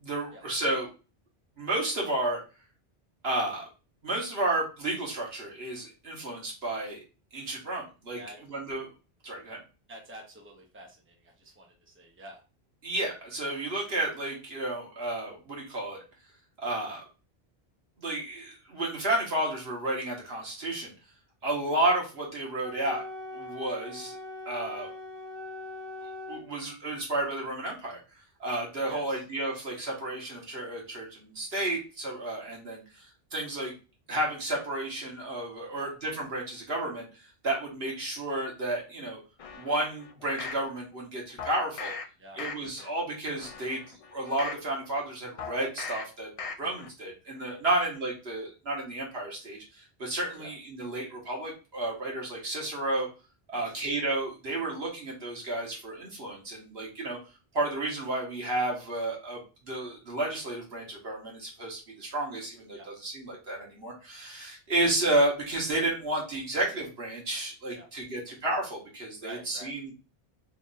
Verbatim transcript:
The Yeah. so most of our uh, most of our legal structure is influenced by ancient Rome. Like That when the sorry, go ahead. that's absolutely fascinating. I just wanted to say, yeah. Yeah. So if you look at like you know uh, what do you call it? Uh, like when the founding fathers were writing out the Constitution, a lot of what they wrote out was uh, w- was inspired by the Roman Empire. Uh, the whole Yes. idea of like separation of church, uh, church and state, so uh, and then things like having separation of or different branches of government that would make sure that you know one branch of government wouldn't get too powerful. Yeah. It was all because they a lot of the founding fathers had read stuff that Romans did in the not in like the not in the empire stage, but Yeah. certainly in the late Republic, uh, writers like Cicero, uh, Cato, they were looking at those guys for influence, and like you know, part of the reason why we have uh, a, the the legislative branch of government is supposed to be the strongest, even though it Yeah. doesn't seem like that anymore, is uh, because they didn't want the executive branch like Yeah. to get too powerful because they had Right. Right. seen.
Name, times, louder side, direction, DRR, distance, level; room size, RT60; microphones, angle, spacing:
voice 1, 0.0-0.9 1.6-2.4 3.2-3.6 4.0-7.0 7.3-8.2 8.5-8.9 9.2-9.6 12.8-16.0 16.6-17.0 18.0-20.9 21.4-23.0 23.3-24.1 24.4-24.9 26.0-28.0 28.4-33.7 34.1-39.2 39.5-41.9 42.3-46.3 46.6-53.1 53.5-57.2 57.5-69.9, right 1 dB, 75° right, -2 dB, 1.6 m, -32 dB
voice 2, 9.9-12.4 28.9-29.2 35.7-35.9 42.2-42.5 50.4-50.5 53.5-53.8 62.7-62.9 67.7-67.9 69.2-69.7, right 1 dB, 15° right, 1 dB, 0.8 m, -48 dB
Wind instrument woodwind instrument, 22.6-26.5, left 2 dB, 30° left, 1.0 m, -41 dB
sound 1, 39.4-40.7 41.4-42.0 42.4-42.9 43.3-44.7 45.4-46.0 46.4-46.9 47.3-47.4, left 4 dB, 50° left, 0.4 m, -39 dB
3.6 x 3.5 x 2.6 m, 0.31 s
omnidirectional pair, 1.1 m